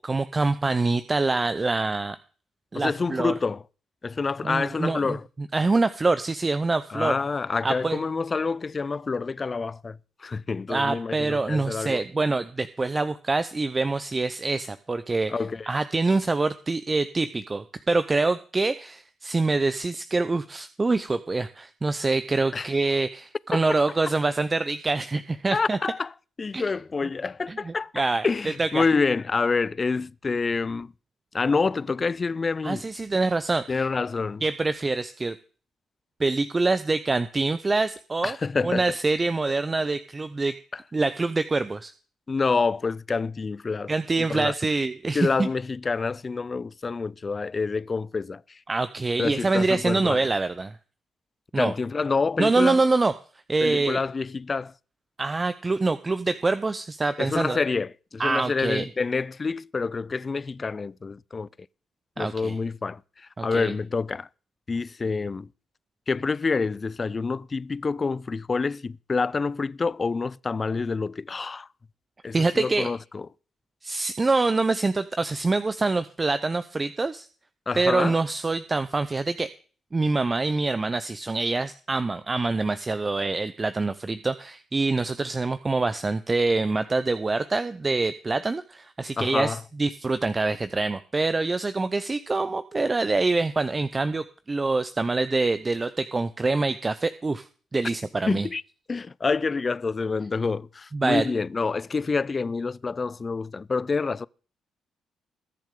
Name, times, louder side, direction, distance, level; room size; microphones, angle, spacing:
voice 1, 0.0-2.2 2.7-3.3 4.4-5.2 5.5-7.1 7.6-8.0 10.7-15.3 15.7-25.8 26.5-26.7 27.5-28.3 28.6-28.8 32.6-33.8 34.4-35.4 36.2-38.4 38.6-40.6 40.9-41.9 43.9-45.5 48.7-50.7 51.5-51.7 52.4-53.1 53.5-54.0 55.2-57.6 58.2-58.8 62.2-62.5 63.4-63.7 72.3-72.9 73.8-77.3 77.8-79.5 79.9-98.5 100.9-101.3, right 3 dB, 30° right, 0.7 m, -25 dB
voice 2, 2.7-3.6 4.0-5.2 6.9-12.0 15.3-15.7 22.5-22.7 23.5-23.6 25.5-26.1 26.4-30.9 31.3-32.8 33.7-34.4 38.2-38.8 40.7-40.8 42.3-43.9 44.3-44.5 45.1-48.6 49.2-50.2 51.6-52.8 53.6-54.7 57.2-61.5 62.2-64.3 64.7-65.5 66.1-71.7 72.2-73.3 77.7-78.2 89.2-89.6 98.3-98.6 98.9-104.3, left 4 dB, 40° left, 0.4 m, -27 dB
21.0 x 7.3 x 3.8 m
hypercardioid pair, 50°, 0 cm